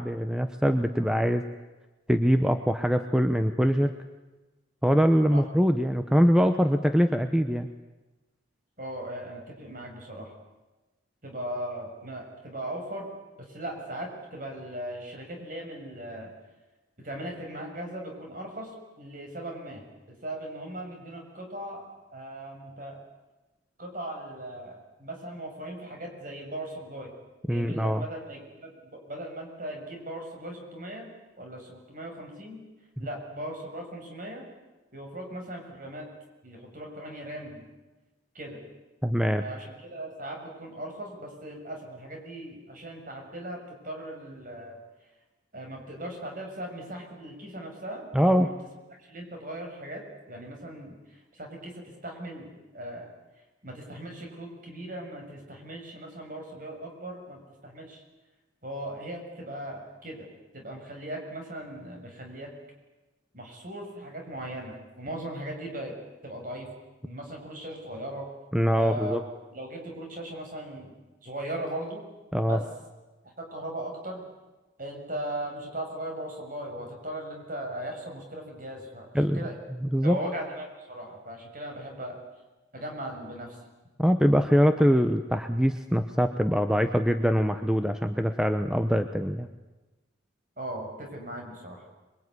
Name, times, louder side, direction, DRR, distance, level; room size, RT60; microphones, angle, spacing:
voice 1, 0.0-1.4 2.1-3.9 4.8-7.7 27.5-28.0 39.0-39.4 48.1-48.5 68.5-69.2 72.3-72.6 79.1-79.4 79.8-80.2 84.0-89.5, equal, 5° right, 7 dB, 0.9 m, -23 dB
voice 2, 8.8-10.3 11.2-13.1 13.5-16.3 17.0-18.7 19.0-23.0 23.8-27.1 27.5-31.1 31.4-32.6 33.0-34.5 34.9-36.1 36.4-37.7 38.3-38.6 39.4-44.8 45.5-48.5 49.0-53.1 53.6-58.0 58.6-60.3 60.5-62.5 63.3-65.9 66.2-66.7 67.0-68.3 68.8-69.3 69.5-70.9 71.2-72.0 72.5-72.7 73.2-74.3 74.8-79.1 79.3-79.6 80.0-82.2 82.7-83.6 90.6-91.9, right 1 dB, 45° right, 2 dB, 7.0 m, -38 dB
26.5 x 23.0 x 9.8 m, 1.1 s
head